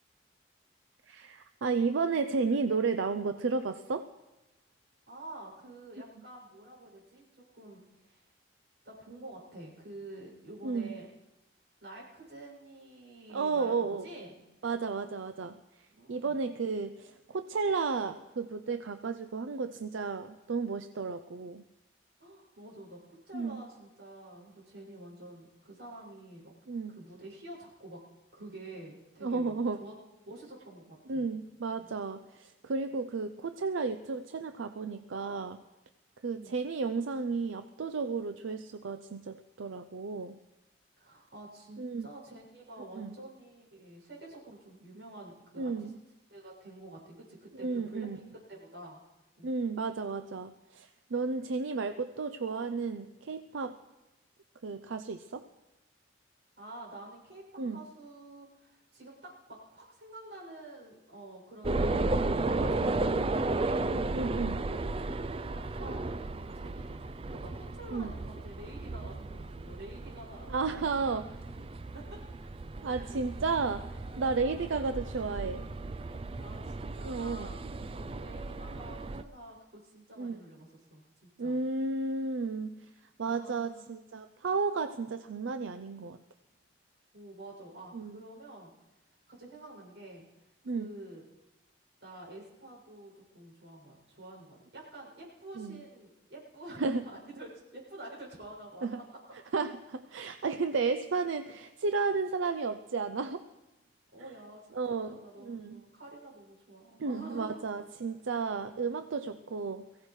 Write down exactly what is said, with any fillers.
아, 이번에 제니 노래 나온 거 들어봤어? 아, 그 약간 뭐라고 해야 되지? 조금 나 본 거 같아. 그 응. 요번에 라이크 제니 말하는 어어어. 거지? 맞아, 맞아, 맞아. 이번에 그 코첼라 그 무대 가가지고 한 거 진짜 너무 멋있더라고. 맞아, 나 코첼라 응, 진짜 그 제니 완전 그 사람이 막 그 응. 무대 휘어잡고 막 그게 되게 막 좋아 어, 멋있었던 것 같아. 응, 맞아. 그리고 그 코첼라 유튜브 채널 가보니까 그 응. 제니 영상이 압도적으로 조회수가 진짜 높더라고. 아, 응, 진짜 제니가 응, 응, 완전히 세계적으로 좀 유명한 그 응, 아티스트가 된 것 같아. 그치? 그때 그 응, 응. 블랙핑크 때보다. 응. 응, 맞아, 맞아. 넌 제니 말고 또 좋아하는 케이팝 그 가수 있어? 아, 나는 케이팝 응. 가수 지금 딱 막 확 생각나는 어 그런 가수는 응, 아 제니 중에서 나 응, 코첼라하니까 응. 갑자기 레이디 가가 생각났어. 레이디 가가는 진짜 아, 아, 진짜? 나 레이디 가가도 좋아해. 아 진짜 어, 나 레이디 가가 코첼라 그거 진짜 많이 응. 놀려봤었어. 진짜. 음, 맞아. 아, 진짜 파워가 진짜 장난이 아닌 것 같아. 오 맞아. 아 응, 그러면 갑자기 생각난 게 응, 그 나 에스파도 조금 좋아한 것, 좋아하는 것 같아. 약간 응. 예쁘신, 예쁜 아이돌, 예쁜 아이돌 좋아하나 봐. 아, 근데 에스파는 싫어하는 사람이 없지 않아? 어, 야, 진짜 나 어, 너무, 응. 카리나 너무 좋아. 맞아. 진짜 음악도 좋고,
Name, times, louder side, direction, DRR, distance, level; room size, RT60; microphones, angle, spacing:
voice 1, 1.1-4.1 10.6-10.9 13.3-14.1 14.6-15.6 16.1-21.6 23.3-23.6 26.7-27.0 29.2-29.8 31.1-35.6 36.2-40.4 41.8-42.1 42.9-43.1 45.6-46.0 47.6-48.2 49.4-53.7 54.6-55.4 57.6-57.8 64.1-64.6 67.9-68.1 70.5-71.3 72.8-75.6 77.0-77.5 80.2-80.4 81.4-82.7 83.2-86.2 87.9-88.2 90.7-90.9 95.6-95.8 96.8-97.0 98.8-99.0 99.5-103.4 104.7-105.8 107.0-109.8, right 4 dB, 90° right, 9 dB, 0.5 m, -33 dB
voice 2, 5.1-7.2 7.5-8.2 8.8-11.1 11.8-14.4 15.9-16.4 22.2-26.5 26.9-28.0 28.3-29.9 30.2-31.3 31.7-32.0 36.3-36.5 41.0-45.9 46.3-48.2 48.5-49.0 49.4-49.5 56.6-64.2 64.7-65.2 65.5-71.1 71.9-72.5 72.9-73.2 74.3-74.7 76.4-77.6 78.2-81.6 83.3-84.0 87.1-88.7 89.3-90.2 90.7-91.2 92.0-98.9 100.3-100.4 104.1-107.6, right 1 dB, 65° right, -4 dB, 7.0 m, -49 dB
sound 1, 61.6-79.2, right 2 dB, 30° right, 0.4 m, -34 dB
22.5 x 16.0 x 3.2 m, 1.0 s
head